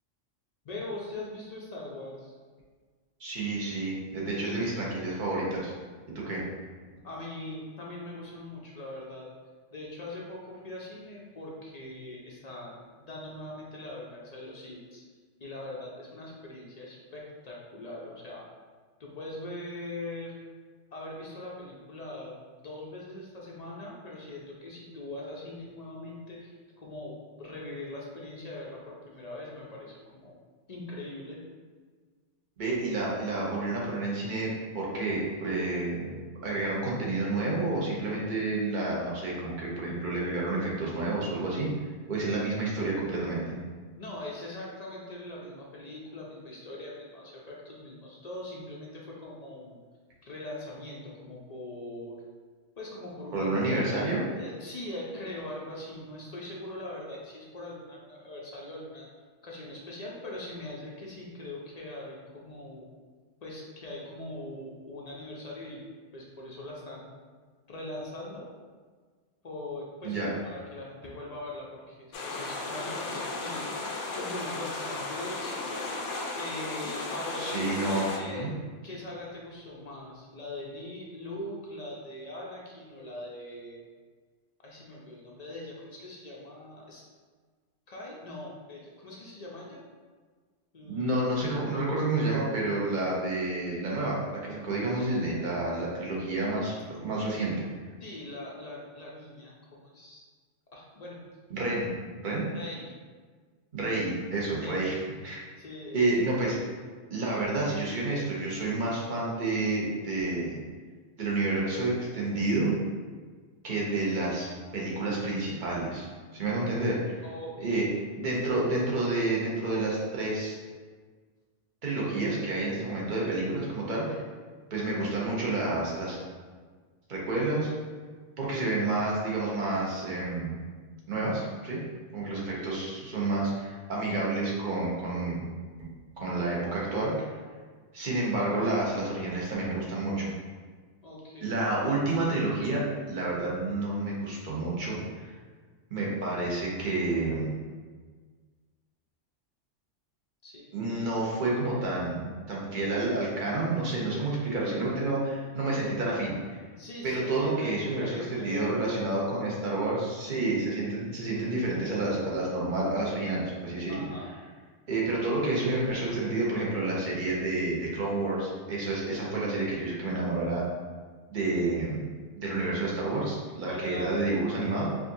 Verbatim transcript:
Veo, si has visto Star Wars. Sí, sí, de hecho es de mis franquicias favoritas. ¿Y tú qué? A mí también me gustan mucho, la verdad. De hecho, hace poco fui a cine porque está dando nuevamente La Venganza de los Sith y la verdad es una experiencia espectacular. O sea, tú puedes ver, haber visto la película dos veces esta semana, pero siento que si tú vas a cine nuevamente es como revivir la experiencia de verla por primera vez. Me parece como increíble. Ve, y la, y la volvieron a poner en cine, ¿por qué? Eh, ¿agregaron contenido nuevo o simplemente la, no sé, como que, por ejemplo, le agregaron efectos nuevos o algo así? ¿O es la misma historia completamente? No, es exactamente la misma película, misma historia, mismos efectos, mismos todo, simplemente fue como un relanzamiento, como por, pues como por ¿Por algún un, aniversario? eh, sí, eh, creo algo así, no estoy seguro la verdad si es por algún aniversario, alguna ocasión especial, pero si me hace que sí, creo que hay como, pues que hay como un aniversario y pues por eso la están relanzando, por, pues como Ya. para que la gente vuelva a verla, porque pues es una franquicia que tiene pues películas tan buenas. Eh, a vos, Sí, no. ¿qué, Ujú. qué saga te gustó más? ¿La de Lee- Luke, la de Anakin o la de... Ay, se me olvidó el nombre de ella. ¿Cómo es que se llama? ¿Sky? No, ella. ¿Cómo es que se llama ella? No, no sé cómo, no recuerdo cómo se llama, pero la de la nueva, la que sacó, digamos, Disney, la, la trilogía más, más reciente. Sí, la, la, la niña. ¿Cómo es? Ah, bueno, Ren, Ren, Rey. Rey, eso, Rey. Eso. Sí, Eh, esa. no, pues, la verdad, si yo soy honesto, yo soy más fan de, de, del universo extendido que de las películas principales. ¿Sí me hago entender? Ok. Eh, dentro, dentro de, dentro de las tres trilogías que hay en este momento de películas como tal, pues me gustan mucho las, las precuelas porque se ven más, digamos, más em, nuevas, ¿sí? Como que los efectos son más amigables con, con, con la época actual. Sin embargo, las, las originales también me gustan mucho. Ok. La última trilogía, la verdad, no me gustó mucho. Me parece que Sí. no fue como tan, tan fiel al, al canon. No sé, no sé cómo explicarlo. Simplemente no, no me sentí tan afín. Sí, Pero se todo lo que es siente universo extendido algo relacionado con Star Wars, sí, se sienten, se sienten diferentes a las, a las normal, a las originales, por así decirlo. ajá. Eh, pero todo lo que es universo extendido, por ejemplo, la serie de, de Clone Wars, eso es, esa fue la serie que yo hizo que me enamorara de, del universo de Star Wars, la ¿Cuál que era era? de dibujos animados.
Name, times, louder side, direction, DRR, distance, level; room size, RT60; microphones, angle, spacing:
voice 1, 0.6-2.3 7.0-9.3 9.7-15.0 15.4-18.4 19.0-20.3 20.9-22.3 22.6-30.3 30.7-31.4 44.0-49.8 50.2-52.2 52.8-53.8 54.4-59.1 59.4-62.8 63.4-65.8 66.1-67.1 67.7-68.5 69.4-70.2 70.4-78.5 78.8-83.8 84.6-87.0 87.9-89.8 90.7-91.1 98.0-100.2 100.7-101.2 102.5-102.9 104.6-104.8 105.6-106.0 117.2-118.0 132.3-132.7 141.0-141.5 150.4-151.1 156.8-159.0 163.9-164.3 173.7-174.2, left 1 dB, 45° left, -3 dB, 0.5 m, -41 dB
voice 2, 3.2-5.7 6.1-6.4 32.6-34.5 34.7-36.1 36.4-41.7 42.1-43.4 53.3-54.2 70.0-70.3 77.4-78.5 90.9-96.7 97.0-97.6 101.5-101.9 102.2-102.4 103.7-105.0 105.2-105.5 105.9-106.6 107.1-110.6 111.2-112.8 113.6-116.1 116.3-117.2 117.6-117.9 118.2-120.6 121.8-124.2 124.7-126.2 127.1-127.7 128.4-130.6 131.1-131.8 132.1-135.4 135.8-135.9 136.2-137.3 137.9-140.3 141.4-142.8 143.1-145.3 145.9-147.5 150.7-156.6 157.0-164.0 164.9-170.6 171.3-172.0 172.4-174.9, right 2 dB, 45° right, -4 dB, 0.9 m, -29 dB
sound 1, 72.1-78.2, left 3 dB, 80° left, 0.9 m, -35 dB
4.8 x 2.5 x 2.7 m, 1.5 s
omnidirectional pair, 1.2 m